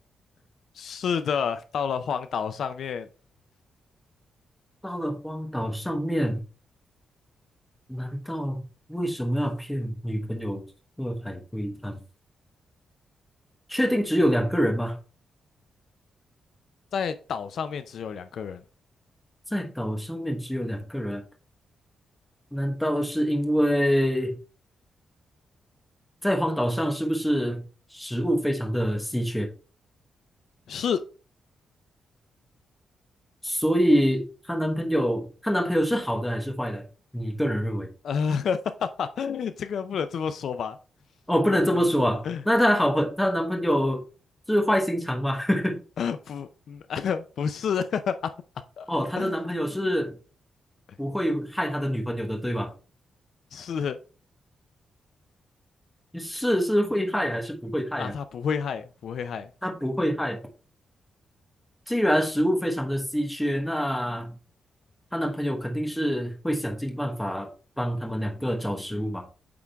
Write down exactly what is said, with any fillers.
是的，到了荒岛上面。到了荒岛上面，难道为什么要骗女朋友喝海龟汤？确定只有两个人吗？在岛上面只有两个人。在岛上面只有两个人，难道是因为在荒岛上是不是食物非常的稀缺，是。所以她男朋友，她男朋友是好的还是坏的？你个人认为？呃，这个不能这么说吧？哦，不能这么说啊。那她好朋，她男朋友是坏心肠吗？不，不是。哦，她的男朋友是不会害他的女朋友的，对吧？是。是是会害还是不会害啊，啊？他不会害，不会害。他不会害。既然食物非常的稀缺，那她男朋友肯定是会想尽办法帮他们两个找食物吧？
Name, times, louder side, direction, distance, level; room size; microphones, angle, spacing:
voice 1, 0.7-3.1 16.9-18.6 30.7-31.0 38.0-40.8 41.5-42.4 46.0-48.2 48.8-48.9 49.2-49.4 53.5-54.0 58.0-59.5, left 7 dB, 60° left, 0.4 m, -29 dB
voice 2, 4.8-6.4 7.9-10.6 11.0-12.0 13.7-15.0 19.5-21.2 22.5-24.4 26.2-27.6 27.9-29.5 33.4-36.8 37.1-37.9 41.3-44.0 44.5-45.8 48.9-50.1 51.0-52.7 56.1-58.1 59.6-60.4 61.9-64.3 65.1-67.5 67.8-69.2, equal, 5° left, 1.2 m, -26 dB
8.4 x 3.7 x 3.4 m
wide cardioid pair, 170°, 0 cm